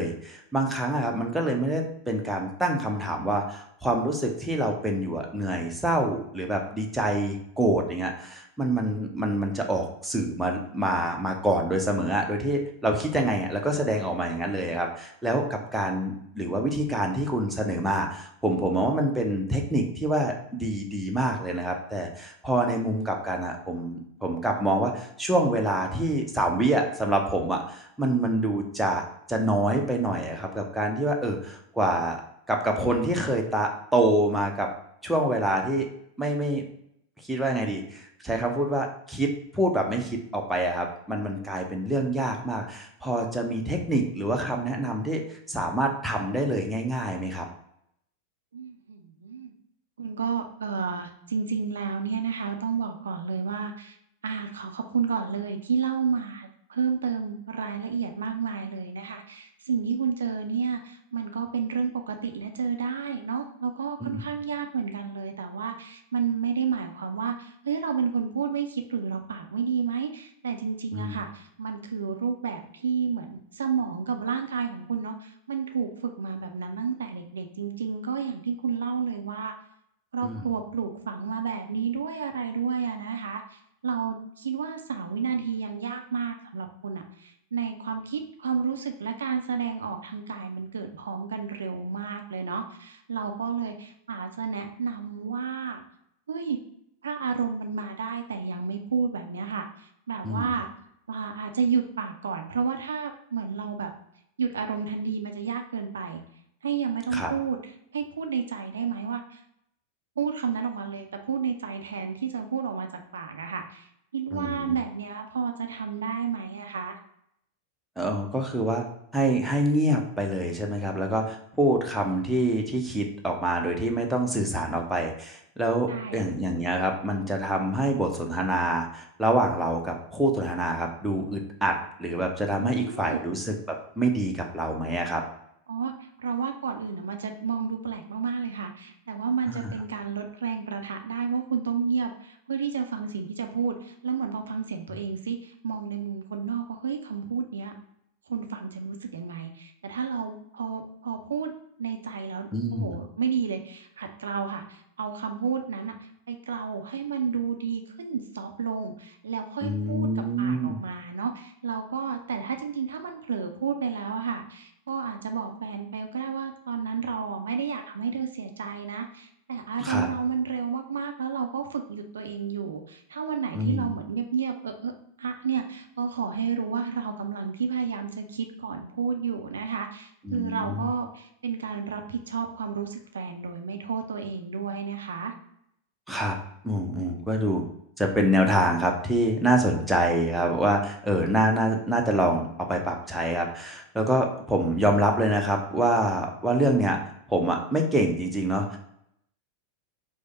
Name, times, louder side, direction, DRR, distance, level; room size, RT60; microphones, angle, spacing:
voice 1, 0.0-29.0 29.3-32.2 32.5-34.7 35.0-35.9 36.2-36.6 37.2-47.5 64.0-64.2 70.9-71.1 80.2-80.4 100.2-100.5 107.1-107.3 114.3-114.7 118.0-118.8 119.1-135.2 139.5-139.7 152.5-153.0 159.6-160.8 169.8-170.1 173.5-173.9 180.2-180.9 186.1-186.3 186.6-187.6 188.0-197.0 197.3-198.8, right 1 dB, 5° right, 1 dB, 0.7 m, -26 dB
voice 2, 48.5-49.5 50.0-54.0 54.2-79.5 80.1-95.8 96.3-96.6 97.0-100.7 101.1-103.9 104.4-106.2 106.6-107.6 107.9-109.4 110.2-113.9 114.1-117.0 125.9-126.2 132.6-133.2 135.7-135.9 136.2-147.7 148.3-151.5 151.8-155.9 156.3-174.9 175.2-185.3, right 6 dB, 70° right, 6 dB, 0.5 m, -31 dB
4.8 x 2.1 x 3.7 m, 0.72 s
figure-of-eight pair, 90°, 0 cm